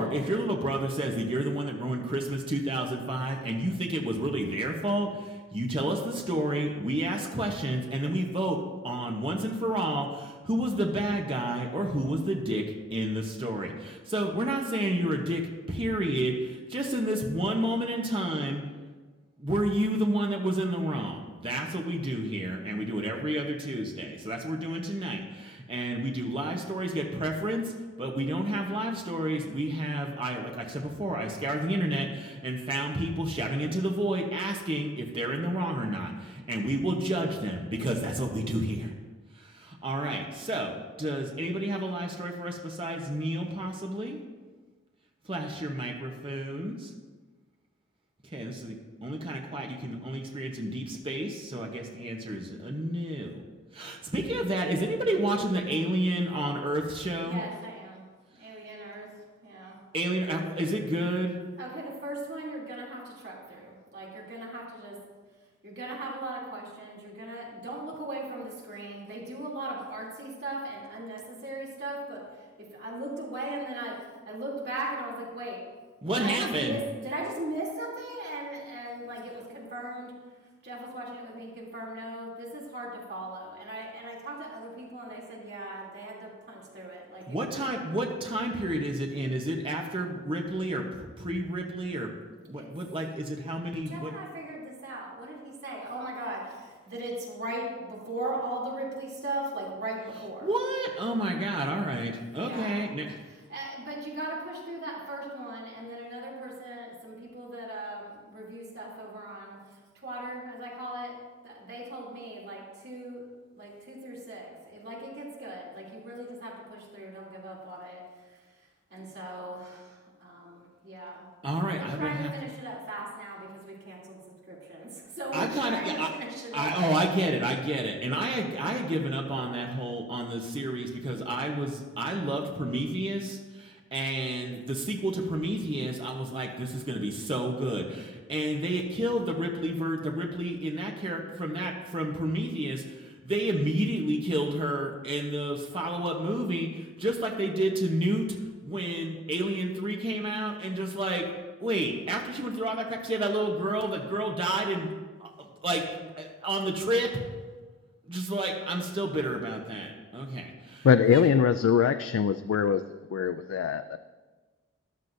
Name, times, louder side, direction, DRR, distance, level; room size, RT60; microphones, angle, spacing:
voice 1, 0.0-12.6 12.9-15.4 15.7-18.6 19.4-27.7 28.0-38.9 39.4-44.2 45.3-46.9 48.2-48.8 49.0-53.4 53.7-57.4 59.9-61.4 76.0-76.8 87.3-90.8 91.2-92.1 92.5-94.1 100.4-103.2 121.4-122.3 125.3-126.1 126.5-148.3 148.6-151.3 151.6-154.9 155.2-157.1 158.1-161.2, right 1 dB, 25° right, 1 dB, 0.9 m, -30 dB
voice 2, 57.2-58.1 58.4-59.1 59.4-59.8 61.6-65.0 65.6-75.6 76.1-80.1 80.6-87.6 92.6-92.7 93.8-100.5 102.2-102.8 103.2-111.2 111.4-121.3 121.7-124.2 124.4-126.8, right 1 dB, 50° right, -4 dB, 3.0 m, -38 dB
voice 3, 160.8-162.8 163.1-164.0, left 7 dB, 85° left, 12 dB, 0.3 m, -23 dB
13.5 x 11.5 x 2.7 m, 1.3 s
head